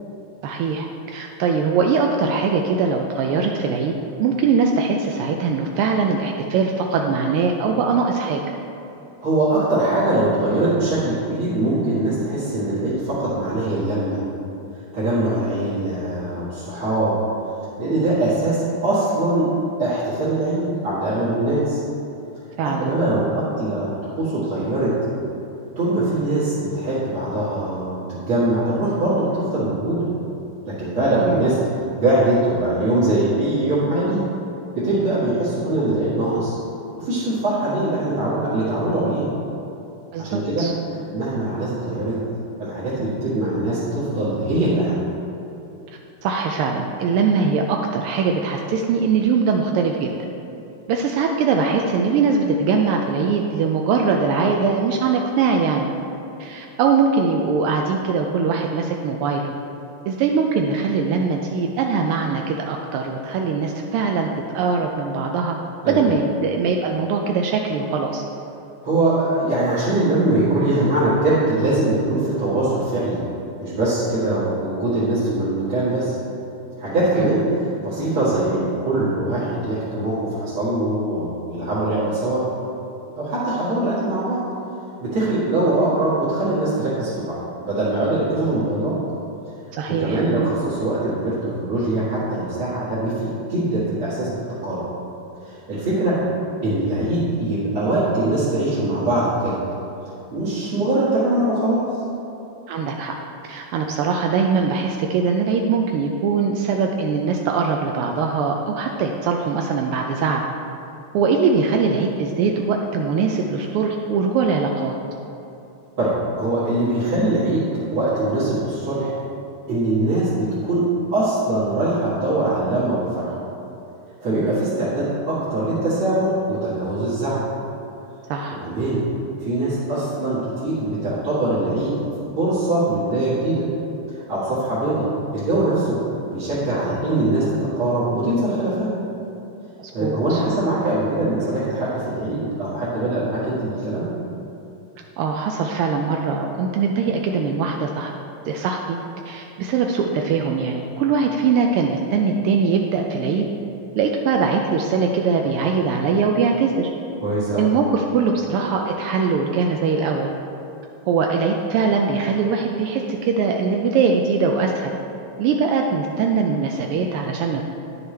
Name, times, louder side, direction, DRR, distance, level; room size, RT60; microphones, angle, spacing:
voice 1, 0.4-0.9 1.1-3.9 4.2-8.4 22.6-22.9 31.3-31.5 40.1-40.7 46.2-50.1 50.9-55.9 56.4-59.5 60.1-65.6 65.9-68.2 77.1-77.3 89.7-90.2 102.7-103.1 103.5-110.4 111.1-114.9 128.3-128.6 139.8-140.4 145.2-148.1 148.4-149.0 149.3-153.5 153.9-156.9 157.6-160.3 161.1-164.9 165.4-167.6, right 5 dB, 85° right, 2 dB, 1.5 m, -21 dB
voice 2, 9.2-14.2 14.7-17.2 17.8-19.5 19.8-21.8 22.6-24.9 25.8-30.1 30.7-31.6 32.0-34.2 34.7-36.5 37.0-39.2 40.2-40.7 41.1-42.2 42.6-45.0 65.8-66.0 68.8-73.2 73.6-76.2 76.8-82.4 83.2-84.4 85.0-87.4 87.6-89.0 90.0-94.8 95.4-96.2 96.6-99.5 100.3-101.9 116.0-119.1 119.7-120.8 121.1-123.4 124.2-127.4 128.6-129.0 129.4-131.9 132.4-133.7 134.1-136.0 136.3-138.9 139.9-144.1 157.2-157.6, right 2 dB, 70° right, -13 dB, 2.6 m, -22 dB
10.0 x 6.8 x 3.3 m, 2.9 s
omnidirectional pair, 2.4 m